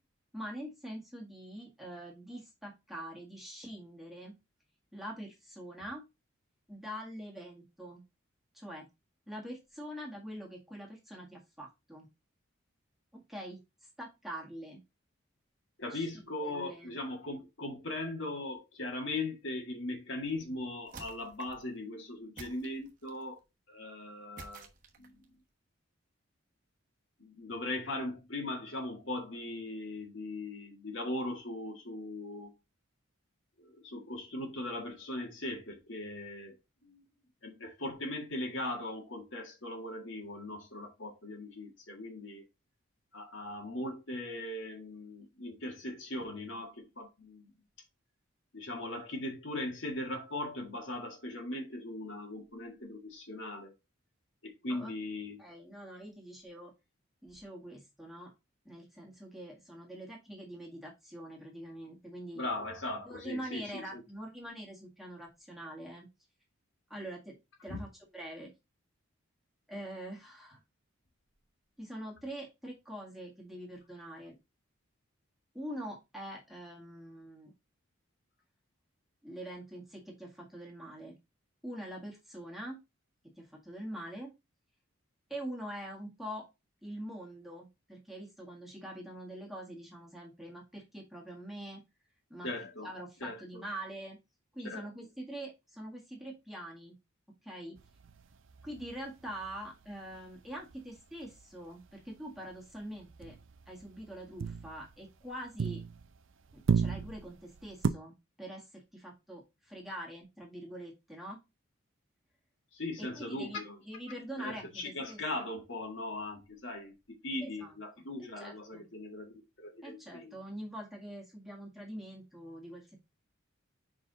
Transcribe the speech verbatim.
ma nel senso di eh, distaccare, di scindere la persona dall'evento, cioè la persona da quello che quella persona ti ha fatto, ok? Staccarle. Capisco, scindere. diciamo, com- comprendo chiaramente il meccanismo alla base di questo suggerimento. Eh, dovrei fare un, prima, diciamo, un po' di, di, di lavoro su, su, sul costrutto della persona in sé, perché è, è fortemente legato a un contesto lavorativo il nostro rapporto di amicizia, quindi ha, ha molte mh, intersezioni, no? Che fa, diciamo, l'architettura in sé del rapporto è basata specialmente su una componente professionale, e quindi... Ok, no, no, io ti dicevo, ti dicevo questo, no? Nel senso che sono delle tecniche di meditazione praticamente, quindi Brava, esatto, non sì, rimanere, sì, sì, ra- sì. non rimanere sul piano razionale, eh. Allora, te, te la faccio breve. Eh, ci sono tre, tre cose che devi perdonare. Uno è ehm, l'evento in sé che ti ha fatto del male, uno è la persona che ti ha fatto del male, e uno è un po' il mondo, perché hai visto quando ci capitano delle cose diciamo sempre ma perché proprio a me, ma che Certo, avrò fatto di certo, male? Quindi sono certo. questi tre, sono questi tre piani, ok? Quindi in realtà, ehm, e anche te stesso, perché tu paradossalmente hai subito la truffa e quasi ce l'hai pure con te stesso per esserti fatto fregare, tra virgolette, no? Sì, E senza quindi devi, dubbio. devi Per perdonare anche esserci te stesso. cascato un po', no? Anche, sai, ti fidi, la Esatto, e fiducia è la cosa che certo, viene tra, tra dire e il certo, primo. ogni volta che subiamo un tradimento di qualsiasi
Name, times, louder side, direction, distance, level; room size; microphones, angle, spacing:
voice 1, 0.3-4.3 4.9-6.0 6.7-8.0 8.5-8.9 9.3-12.1 13.1-14.8 15.9-16.1 16.4-16.9 54.7-54.9 55.4-56.7 57.2-58.3 58.6-62.4 63.0-66.1 66.9-67.4 67.6-68.5 69.7-70.6 71.8-74.4 75.5-77.5 79.2-81.1 81.6-82.8 83.2-84.3 85.3-86.5 86.8-91.8 92.3-92.5 92.8-94.2 94.5-96.9 97.4-97.8 98.6-103.4 103.7-105.8 106.5-111.5 113.0-113.6 113.8-115.2 117.4-118.0 118.4-118.9 119.8-123.0, right 1 dB, ahead, 1.7 m, -44 dB
voice 2, 15.8-23.4 23.7-24.7 25.0-25.2 27.2-32.5 33.6-36.6 36.8-37.0 37.4-42.4 43.1-47.5 48.5-53.7 54.4-55.4 62.4-64.0 67.7-67.8 92.4-92.9 93.2-93.6 94.7-94.8 112.7-113.8 114.4-116.9 117.2-120.3, left 2 dB, 60° left, 1.8 m, -39 dB
sound 1, 20.9-21.7 22.4-23.3 24.4-25.3, right 4 dB, 40° right, 1.1 m, -50 dB
sound 2, 97.8-101.5 101.7-102.1 102.4-106.2 106.5-107.9, right 5 dB, 65° right, 0.5 m, -35 dB
5.1 x 4.7 x 3.9 m
head